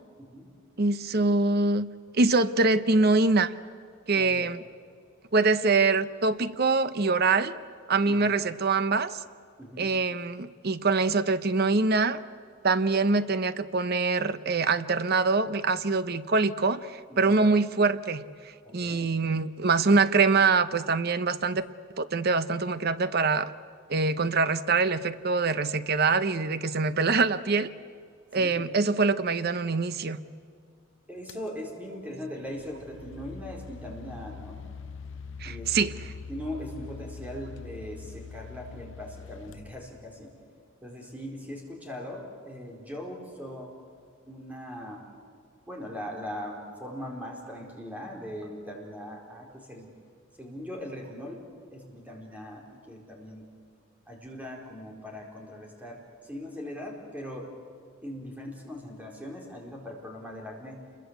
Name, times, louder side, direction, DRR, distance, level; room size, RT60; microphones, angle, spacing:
voice 1, 0.8-1.9 2.1-3.5 4.1-4.6 5.3-7.6 7.9-9.2 9.8-12.2 12.6-18.3 18.7-21.6 22.0-23.5 23.9-27.7 28.3-30.2 35.4-35.9, right 3 dB, 50° right, 13 dB, 0.8 m, -24 dB
voice 2, 4.2-4.5 8.1-8.3 9.6-9.9 17.1-17.4 18.6-19.1 28.3-28.6 31.1-34.6 35.4-35.8 36.3-40.3 40.8-43.7 44.2-45.0 45.7-49.9 50.4-51.4 51.7-53.4 54.1-57.5 58.0-60.8, equal, 10° right, 0 dB, 4.3 m, -40 dB
sound 1, 31.3-31.5 32.4-40.4, left 5 dB, 65° left, 0.6 m, -43 dB
27.5 x 22.0 x 8.1 m, 2.2 s
head